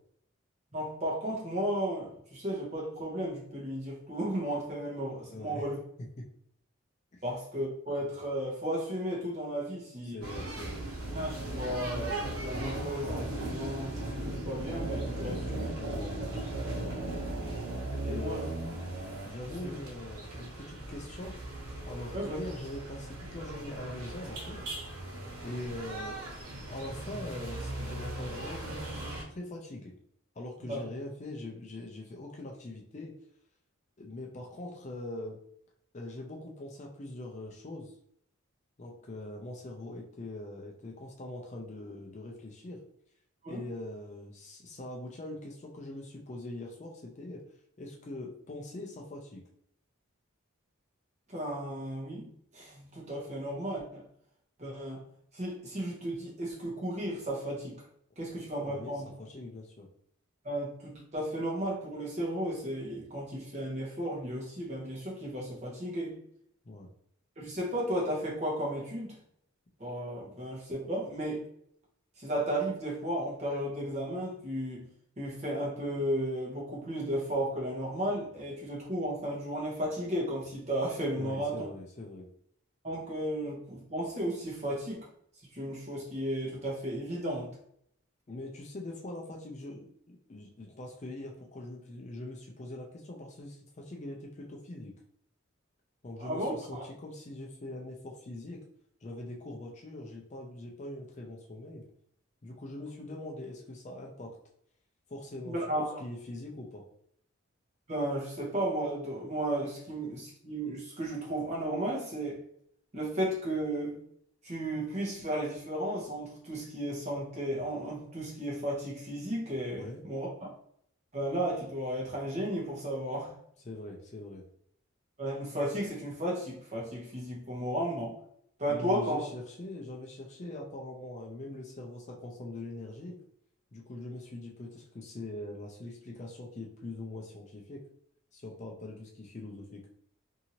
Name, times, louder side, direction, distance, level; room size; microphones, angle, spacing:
voice 1, 0.7-5.8 7.2-10.2 11.1-15.7 18.1-18.5 19.6-19.7 22.1-22.4 30.6-30.8 43.4-43.6 51.3-54.1 54.6-55.0 55.3-57.8 58.2-59.1 60.4-66.2 67.4-69.2 69.8-71.4 72.2-74.9 75.2-81.6 82.8-85.1 85.5-87.5 96.2-96.8 105.4-106.0 107.9-112.4 112.9-114.0 114.4-120.5 121.1-123.3 125.2-128.2 128.6-129.3, right 1 dB, 30° right, 0.9 m, -34 dB
voice 2, 5.3-5.6 6.0-6.3 7.1-7.2 10.0-10.8 15.2-16.4 16.6-17.3 18.0-18.4 19.2-21.3 21.9-24.6 25.4-29.9 30.4-33.1 34.0-35.4 35.9-37.9 38.8-42.8 43.5-47.4 47.8-49.4 58.6-59.9 66.7-66.9 81.2-82.3 88.3-94.9 96.0-98.6 99.0-101.8 102.4-104.4 105.1-105.6 106.0-106.8 119.8-120.0 123.7-124.4 128.7-133.2 133.7-137.8 138.3-139.9, left 1 dB, 35° left, 0.4 m, -42 dB
sound 1, 10.2-29.2, right 1 dB, 85° right, 0.9 m, -38 dB
2.7 x 2.6 x 2.9 m
head